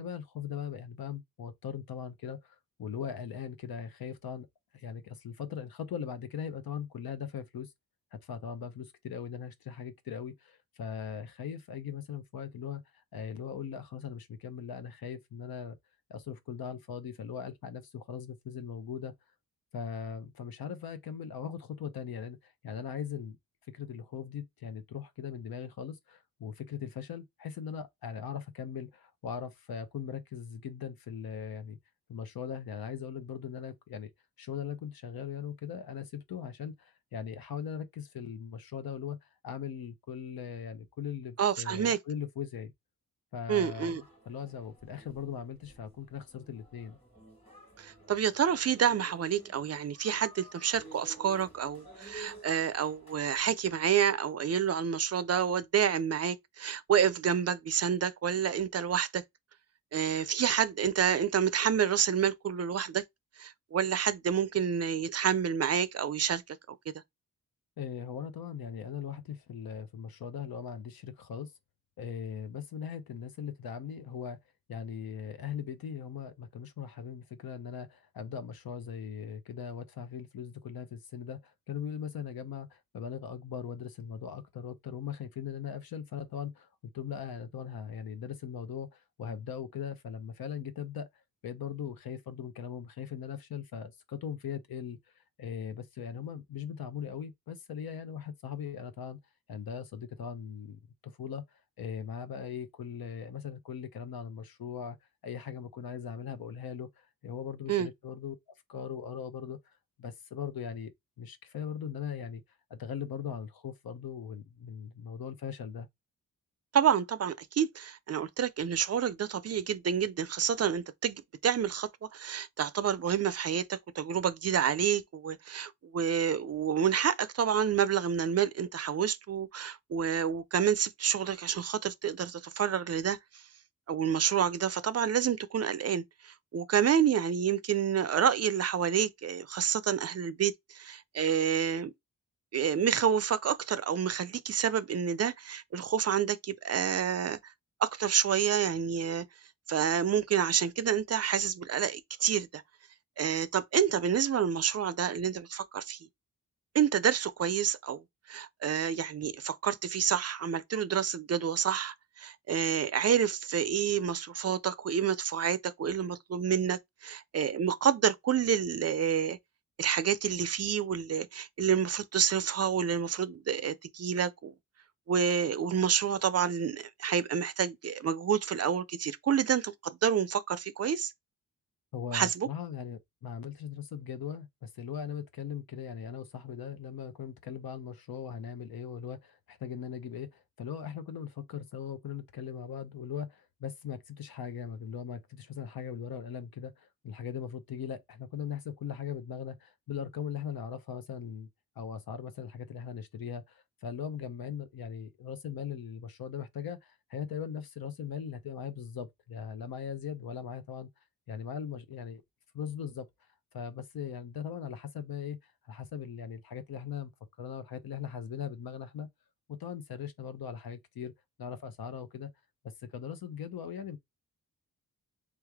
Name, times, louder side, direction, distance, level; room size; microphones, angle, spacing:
voice 1, 0.0-4.5 4.7-7.7 8.1-12.8 13.1-15.8 16.1-19.1 19.7-23.4 23.7-31.8 32.1-34.1 34.4-39.2 39.4-42.7 43.3-44.0 44.3-47.0 67.8-71.5 72.0-74.4 74.7-91.1 91.4-95.0 95.4-99.2 99.5-105.0 105.2-108.4 108.7-109.6 110.0-110.9 111.2-112.4 112.7-115.9 181.9-201.5 201.8-210.9 211.3-212.2 212.5-213.1 213.5-215.4 215.7-217.1 217.4-219.1 219.5-221.1 221.4-222.3 222.6-224.0, left 8 dB, 80° left, 0.8 m, -39 dB
voice 2, 41.4-42.0 43.5-44.0 47.8-59.2 59.9-63.0 63.4-66.4 66.7-66.8 107.7-107.9 116.7-133.2 133.9-141.9 142.5-147.4 147.8-149.2 149.7-152.6 153.2-156.0 156.7-158.0 158.3-169.4 169.8-174.5 175.1-181.1 182.1-182.5, right 8 dB, 45° right, 0.4 m, -28 dB
sound 1, 43.7-53.4, right 2 dB, 15° left, 1.6 m, -53 dB
3.4 x 3.2 x 3.4 m
wide cardioid pair, 125°, 35 cm